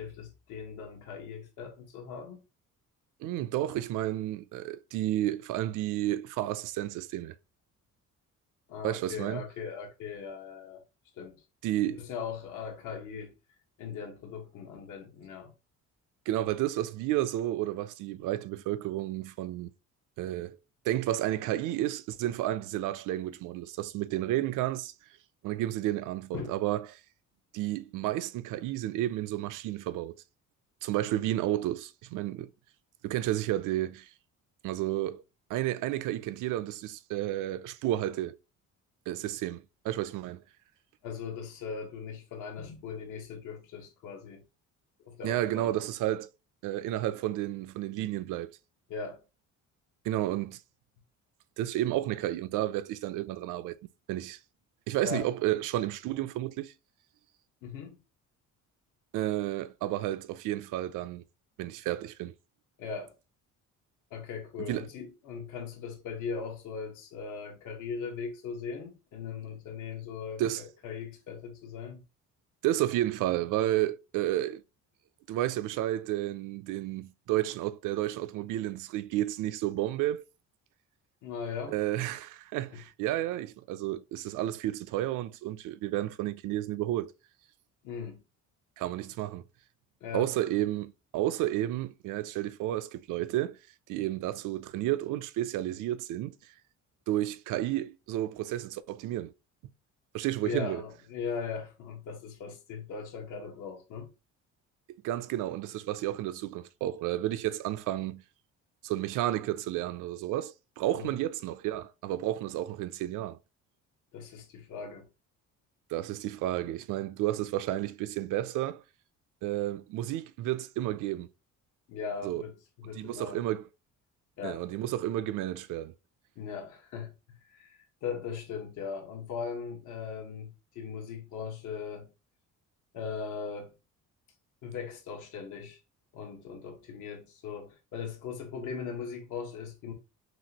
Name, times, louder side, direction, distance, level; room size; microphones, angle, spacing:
voice 1, 0.0-2.4 8.7-10.8 11.2-11.4 11.8-13.3 13.8-15.5 26.3-26.6 41.0-44.4 45.0-45.7 48.9-49.2 55.0-55.3 57.6-58.0 62.8-63.1 64.1-72.0 81.2-81.8 82.7-82.8 87.8-88.2 90.0-90.3 100.4-104.1 110.9-111.2 114.1-115.1 121.9-123.4 124.4-124.6 126.3-127.1 127.5-132.1 132.9-133.7 134.6-135.8 136.1-139.9, left 6 dB, 70° left, 1.4 m, -39 dB
voice 2, 3.2-7.4 8.8-9.4 11.6-12.0 16.3-19.7 20.2-20.6 20.8-24.9 25.4-27.0 27.5-30.2 30.8-32.5 33.0-34.1 34.6-35.2 35.5-38.4 39.1-40.4 45.2-46.3 46.6-48.5 50.0-50.6 51.6-53.8 54.1-54.4 54.9-56.7 59.1-61.2 61.6-62.3 64.6-64.9 70.4-70.6 72.6-74.6 75.3-80.2 81.7-87.1 88.8-89.4 90.1-93.6 93.9-96.4 97.1-99.3 100.1-100.8 104.9-108.2 108.8-113.4 115.9-118.8 119.4-121.3 122.2-122.4 122.9-123.7 124.4-125.9, right 14 dB, 75° right, 0.5 m, -31 dB
6.1 x 2.5 x 2.9 m
cardioid pair, 180°, 31 cm